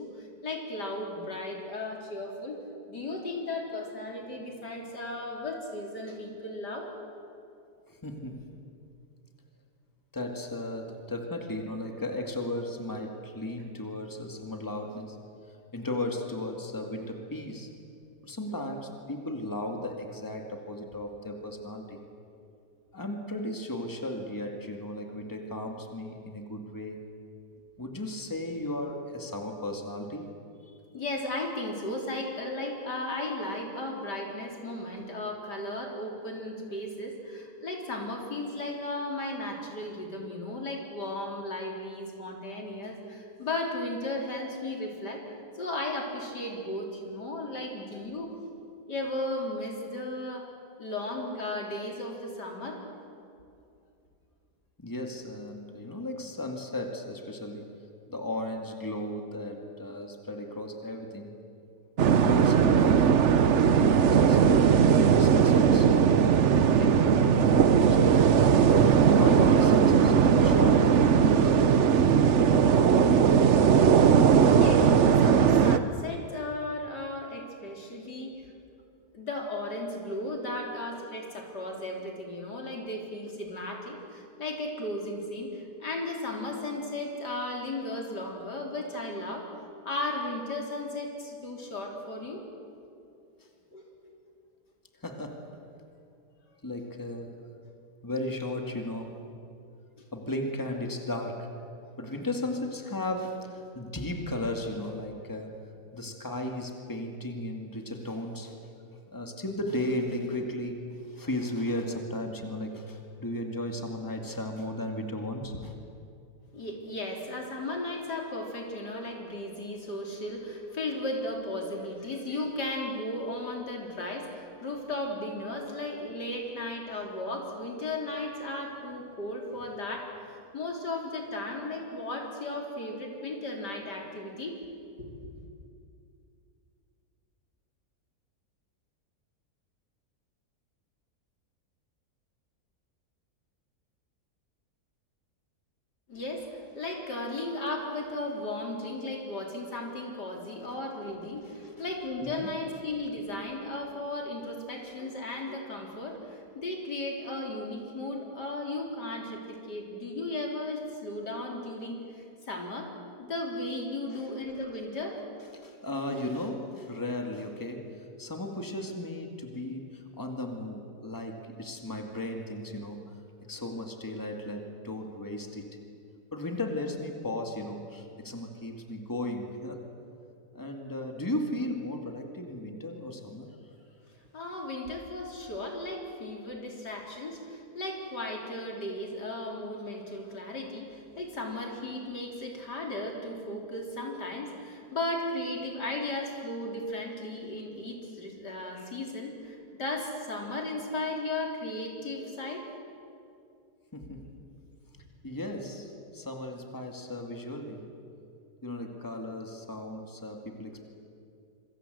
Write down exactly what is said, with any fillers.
Like loud, bright, uh, cheerful. Do you think that personality decides uh, which season people love? That's uh, definitely, you know, like uh, extroverts might lean towards uh, summer loudness, introverts towards uh, winter peace. But sometimes people love the exact opposite of their personality. I'm pretty social yet, you know, like winter calms me in a good way. Would you say you are a summer personality? Yes, I think so. It's Like, uh, like uh, I like a brightness moment, a color, open spaces. Like summer feels like uh, my natural rhythm, you know, like warm, lively, spontaneous. But winter helps me reflect. So I appreciate both, you know. Like, do you ever miss the long uh, days of the summer? Yes, and you know, like sunsets, especially the orange glow that uh, spread across everything. Makes you feel like everything else is fading. Sunsets make me more appreciative of ordinary sunsets that show up in my life. Yes, so sunsets are uh, especially the orange glow that uh, spreads across everything, you know, like they feel cinematic, like a closing scene. And the summer sunset uh, lingers longer, which I love. Are winter sunsets too short for you? Like uh, very short, you know, a blink and it's dark. But winter sunsets have deep colors, you know, like uh, the sky is painting in richer tones. Uh, still, the day ending quickly feels weird sometimes, you know, like do you enjoy summer nights uh, more than winter ones? Y- yes, uh, summer nights are perfect, you know, like breezy, social, filled with the possibilities. You can go on the drives, rooftop dinners, like late night uh, walks. Winter nights are too cold for that most of the time. Like, what's your favorite winter night activity? Yes, like curling up with a warm drink, like watching something cozy or reading. Like winter nights feel designed uh, for introspections and the comfort. They create a unique mood uh, you can't replicate. Do you ever slow down during summer the way you do in the winter? Uh, you know, rarely, okay? Summer pushes me to be on the move, like it's my brain thinks, you know, like so much daylight left, don't waste it. But winter lets me pause, you know, like summer keeps me going. And uh, do you feel more productive in winter or summer? Uh, winter for sure, like fewer distractions, like quieter days, uh, more mental clarity. Like summer heat makes it harder to focus sometimes, but creative ideas flow differently in each uh, season. Does summer inspire your creative side? Yes, summer inspires uh, visually. You know, like colors, sounds, uh, people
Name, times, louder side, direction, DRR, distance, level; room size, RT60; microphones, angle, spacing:
voice 1, 0.0-2.6 2.9-6.9 30.9-48.3 48.9-50.5 50.8-52.8 74.4-74.9 75.2-78.4 79.1-89.6 89.8-92.4 93.7-94.2 116.5-134.6 135.0-135.3 146.1-162.0 162.4-165.2 184.3-202.7, left 2 dB, 90° left, 1 dB, 4.2 m, -35 dB
voice 2, 7.9-8.5 10.1-15.2 15.7-17.7 18.2-22.0 22.9-27.0 27.8-30.3 54.8-57.7 58.1-61.3 62.1-63.2 63.6-66.1 66.7-71.2 95.0-95.6 96.6-97.4 98.0-99.2 100.1-101.5 102.0-105.6 105.9-108.6 108.9-115.7 151.4-151.8 152.2-152.5 164.1-164.2 164.7-164.8 165.4-173.0 173.5-175.8 176.3-179.9 180.5-183.5 198.5-198.6 203.9-204.3 205.2-207.9 208.6-210.9, left 1 dB, 10° left, 3 dB, 2.2 m, -35 dB
sound 1, 62.0-75.8, right 7 dB, 55° right, 1.0 m, -20 dB
27.0 x 24.0 x 7.9 m, 2.5 s
omnidirectional pair, 1.7 m